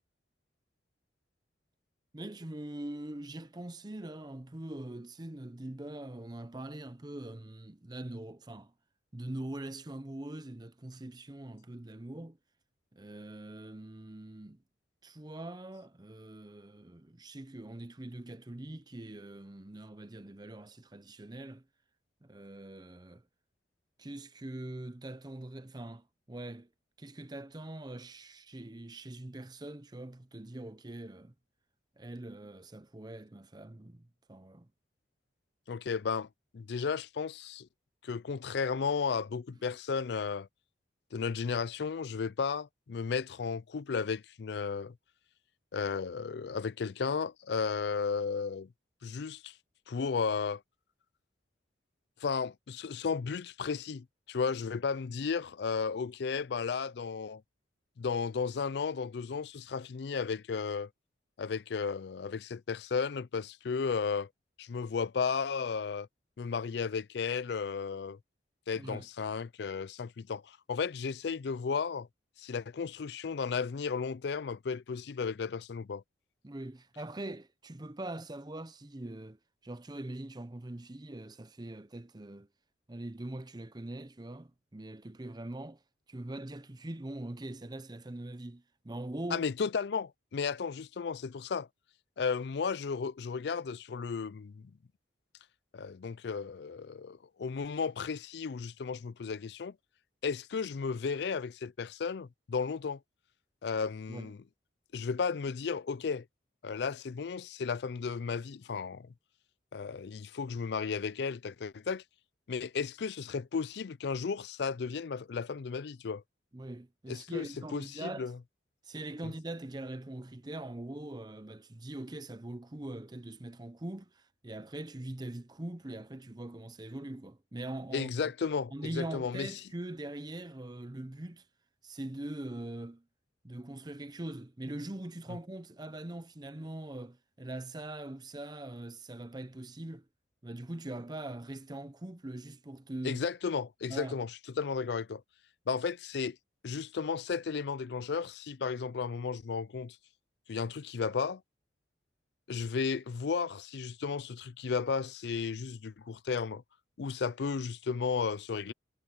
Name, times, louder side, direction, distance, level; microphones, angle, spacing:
voice 1, 2.1-8.7 9.1-12.4 12.9-14.6 15.0-21.6 22.2-23.2 24.0-26.7 27.0-31.3 32.0-34.7 68.8-69.1 76.4-82.5 82.9-85.8 86.1-89.5 104.1-104.3 116.5-118.3 118.8-128.3 128.7-131.5 131.8-133.1 133.4-140.1 140.4-143.2 143.9-144.2, right 1 dB, 20° right, 0.7 m, -42 dB
voice 2, 35.7-36.3 36.5-37.7 38.0-40.5 41.1-44.9 45.7-48.7 49.0-49.5 49.9-50.6 52.2-57.4 58.0-60.9 61.4-64.3 64.6-66.1 66.4-68.2 68.7-72.1 72.4-76.0 89.3-91.7 92.2-94.7 95.7-99.8 100.2-103.0 103.6-104.4 104.9-106.3 106.6-109.1 109.7-112.0 112.5-116.2 117.1-117.5 117.7-118.4 127.9-129.5 143.0-145.2 145.7-146.4 146.6-150.0 150.5-151.4 152.5-156.6 157.0-158.7, left 5 dB, 60° left, 0.4 m, -34 dB
head